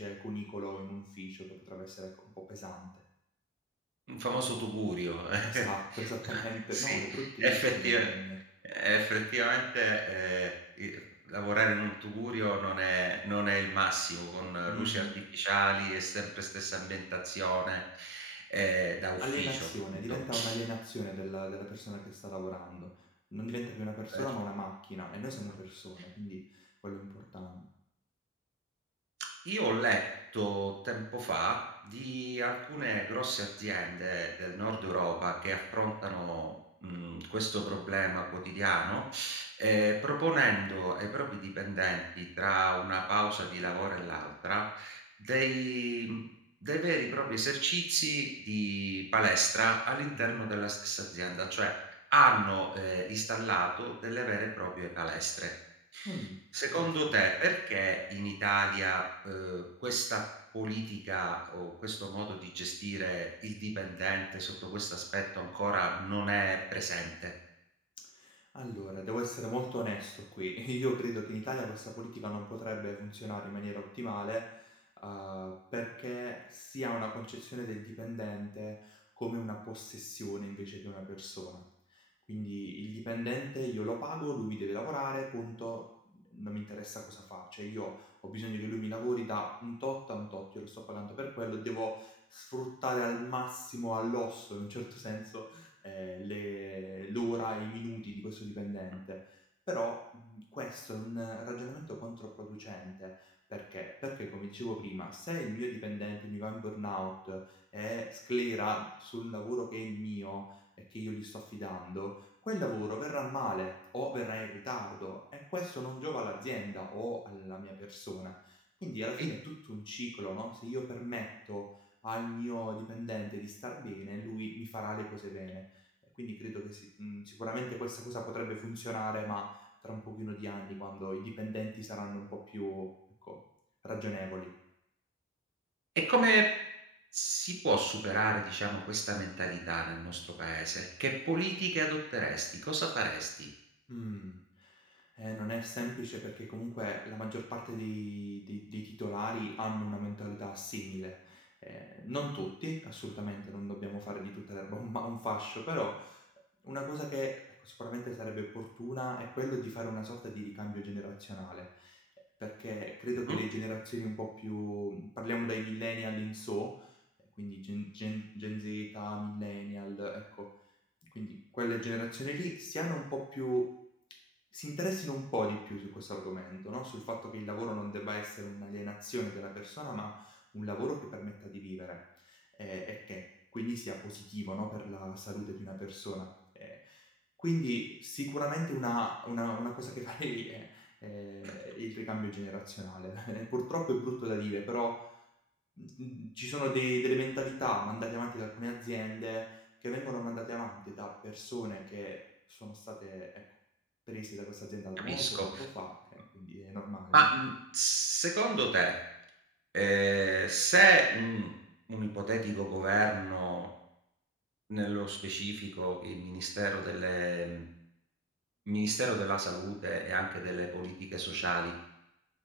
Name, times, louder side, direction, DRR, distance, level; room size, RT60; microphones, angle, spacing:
voice 1, 0.0-2.9 5.4-8.4 14.7-15.2 19.2-27.6 50.1-50.4 56.0-56.4 68.1-81.6 81.9-85.9 86.3-99.2 99.7-110.6 110.9-121.7 122.0-125.8 126.2-132.9 133.2-133.4 133.8-134.5 143.9-156.2 156.6-162.0 162.4-166.9 167.4-170.5 171.1-173.7 174.5-182.0 182.2-183.2 183.5-186.3 186.6-187.1 187.4-195.1 195.8-202.2 202.5-203.3 204.1-207.2, equal, 25° left, 1 dB, 0.6 m, -39 dB
voice 2, 4.1-5.7 6.0-6.4 6.7-8.1 8.6-15.1 15.3-19.6 20.1-20.6 24.1-24.3 29.4-30.0 30.3-31.6 31.8-36.5 36.8-46.3 46.6-51.7 52.1-55.5 55.9-56.3 56.5-60.3 60.5-67.3 119.2-119.3 136.0-136.5 137.1-143.5 163.3-163.4 191.4-191.5 205.1-205.7 207.1-209.0 209.7-211.5 211.9-213.7 214.7-217.6 218.7-221.7, right 3 dB, 70° right, 3 dB, 0.6 m, -31 dB
3.5 x 3.2 x 3.9 m, 0.76 s
head